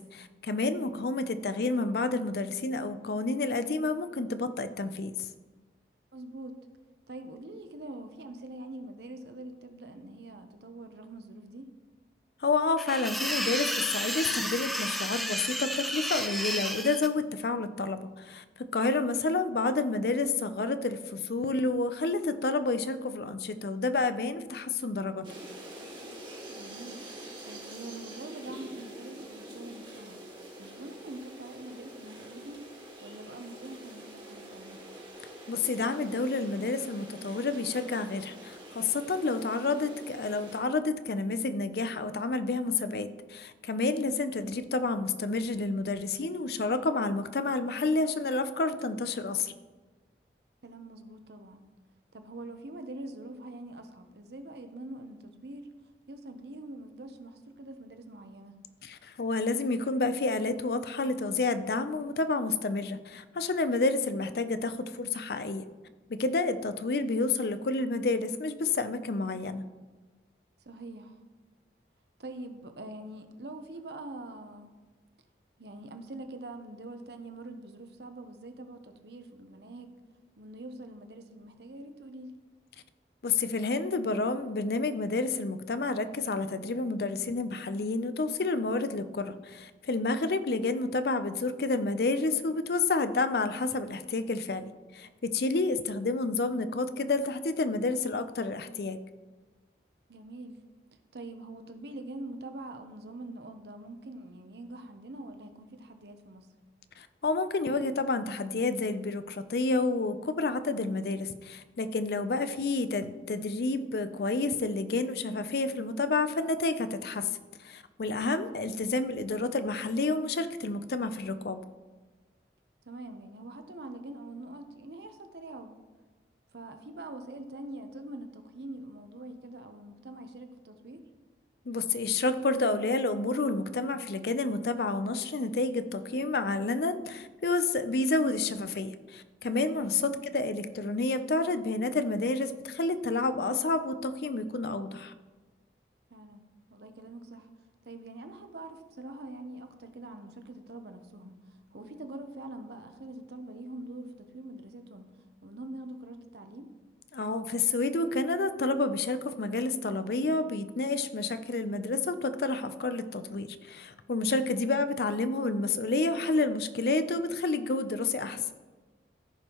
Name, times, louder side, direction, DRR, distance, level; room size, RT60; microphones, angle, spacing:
voice 1, 0.0-5.3 12.4-18.4 18.7-25.3 35.5-49.5 58.8-65.6 66.1-69.6 83.2-99.0 107.0-117.3 117.6-121.6 131.7-145.1 157.1-168.4, left 3 dB, 65° left, 11 dB, 0.5 m, -29 dB
voice 2, 6.1-6.6 7.1-11.7 26.5-27.0 27.4-30.2 30.6-32.7 33.0-34.8 50.6-51.6 52.1-55.7 56.1-58.6 70.7-71.2 72.2-74.7 75.6-80.0 80.4-82.3 100.1-100.6 101.1-106.5 118.5-118.8 122.9-125.8 126.5-131.0 139.8-140.2 146.1-146.4 146.7-147.5 147.8-155.1 155.4-156.7 164.3-164.5, right 2 dB, 70° right, 7 dB, 0.8 m, -44 dB
sound 1, 12.8-17.1, equal, ahead, 0.3 m, -32 dB
Wind in forest with creaking tree, 25.2-40.6, right 1 dB, 30° right, 1.6 m, -46 dB
14.5 x 5.4 x 3.0 m, 1.3 s
head